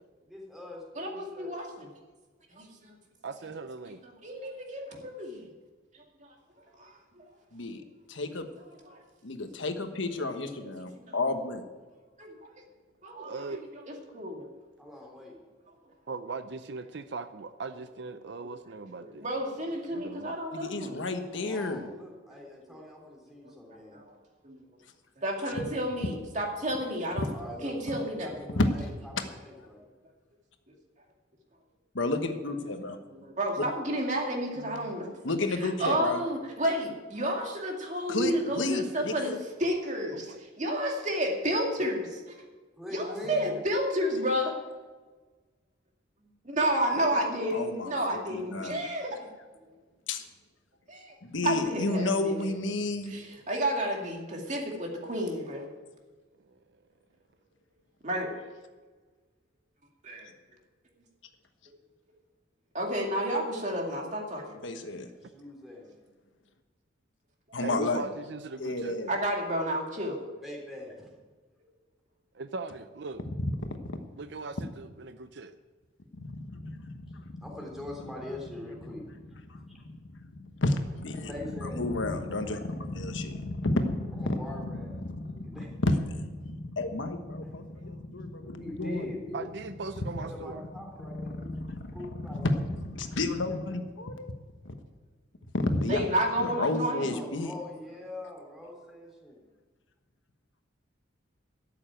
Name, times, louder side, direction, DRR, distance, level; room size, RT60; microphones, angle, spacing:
voice 1, 0.3-1.5 14.8-15.4 21.3-24.0 27.3-29.8 42.8-43.5 46.9-47.4 65.2-65.9 70.4-71.1 77.4-79.1 81.3-81.9 84.1-85.7 88.6-89.5 90.2-91.5 91.9-92.6 97.0-99.4, left 1 dB, ahead, -1 dB, 3.5 m, -43 dB
voice 2, 0.9-1.9 2.5-2.9 3.9-5.4 5.9-6.3 6.8-7.3 8.9-9.0 10.2-10.3 10.6-11.2 12.2-12.4 13.0-13.6 13.9-14.5 18.4-18.5 18.9-21.0 22.7-22.8 23.4-23.5 23.9-24.1 24.4-24.7 25.2-27.3 27.6-28.3 33.1-35.1 35.5-39.3 39.6-42.4 42.9-44.5 46.4-49.2 50.9-51.2 51.4-52.5 53.1-55.7 58.0-58.3 60.0-60.3 62.7-64.6 69.1-70.2 95.9-97.2, right 1 dB, 40° right, 1 dB, 2.3 m, -31 dB
voice 3, 3.2-4.0 13.2-13.6 16.1-19.3 19.9-20.4 34.6-34.9 40.1-40.4 56.5-56.6 67.6-69.1 72.3-73.2 74.2-75.6 89.3-90.6, right 4 dB, 60° right, 10 dB, 0.5 m, -39 dB
voice 4, 8.1-8.5 9.2-11.6 20.5-21.9 27.2-27.3 28.5-28.7 31.9-33.0 33.6-33.7 35.2-36.2 38.1-39.4 47.5-48.8 50.1-50.2 51.2-53.1 64.6-65.1 67.5-68.1 68.6-69.1 80.6-81.3 81.6-82.6 82.9-83.8 85.8-86.2 86.8-89.1 92.4-92.5 92.9-94.4 94.6-94.7 95.7-96.1 96.4-97.5, left 2 dB, 75° left, 7 dB, 1.2 m, -31 dB
sound 1, 76.1-93.7, left 2 dB, 50° left, 1.1 m, -40 dB
13.5 x 7.1 x 9.1 m, 1.3 s
head